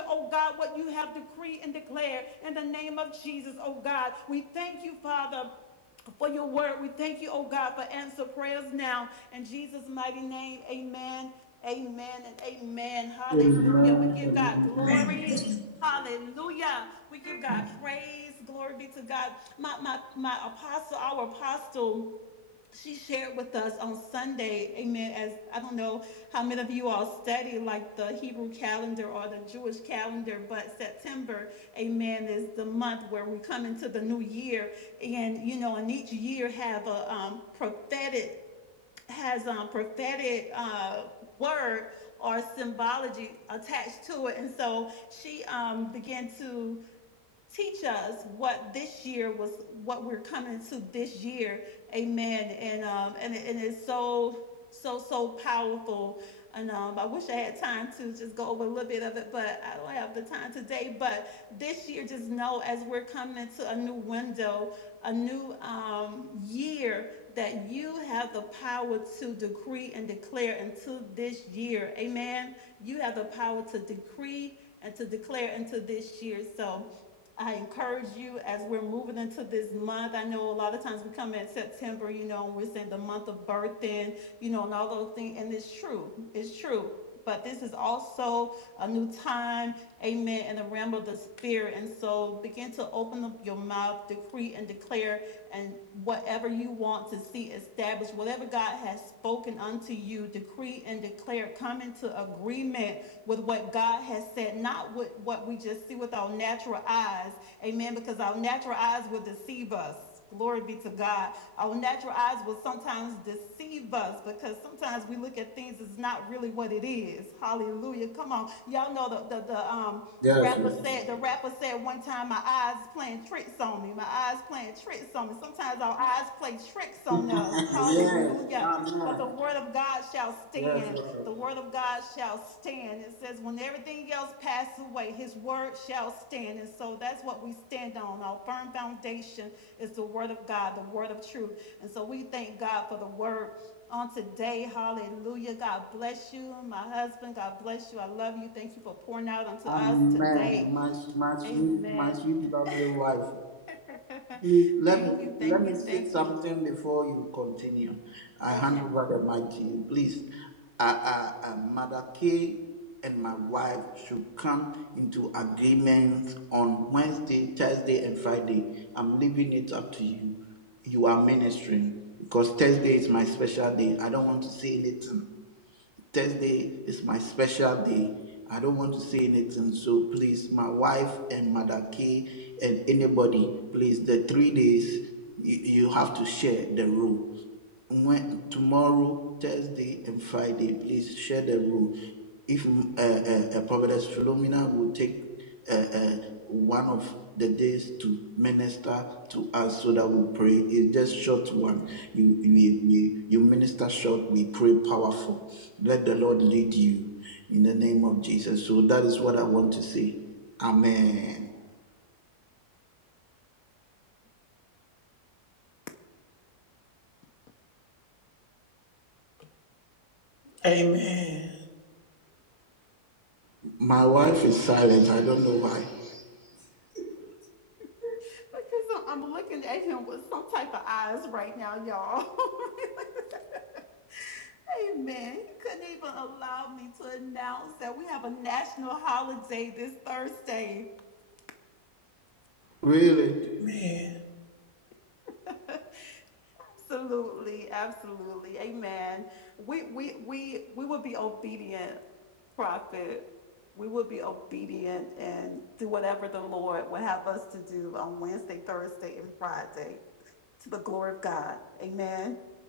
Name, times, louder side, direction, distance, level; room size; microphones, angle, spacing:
voice 1, 0.0-5.5 6.2-11.3 11.6-15.4 15.8-22.1 22.7-38.3 39.1-41.1 41.4-46.8 47.5-54.4 54.7-67.1 67.3-74.5 74.8-77.0 77.4-86.9 87.3-110.0 110.3-120.1 120.4-128.7 129.0-131.0 131.3-150.7 151.4-152.2 152.7-153.0 153.7-154.5 154.9-156.3 158.5-158.8 227.8-227.9 228.2-233.8 234.1-240.9 245.5-246.2 246.6-252.0 252.6-253.2 253.8-260.0 260.6-262.4, left 5 dB, 65° left, 1.2 m, -34 dB
voice 2, 13.3-15.1 17.2-17.6 120.2-120.7 127.1-129.2 130.6-131.3 149.7-153.3 154.4-160.5 160.8-162.6 163.0-170.4 170.8-171.9 172.3-175.3 176.1-178.2 178.5-185.0 185.4-187.2 187.9-192.1 192.5-195.1 195.4-196.2 196.5-199.0 199.3-210.1 210.6-211.6 223.6-226.3 226.9-227.3 228.0-228.2 242.8-243.6, right 2 dB, 35° right, 1.1 m, -25 dB
voice 3, 14.9-15.6 220.6-221.6 243.6-244.2, left 3 dB, 35° left, 1.7 m, -27 dB
24.5 x 10.5 x 4.6 m
omnidirectional pair, 1.7 m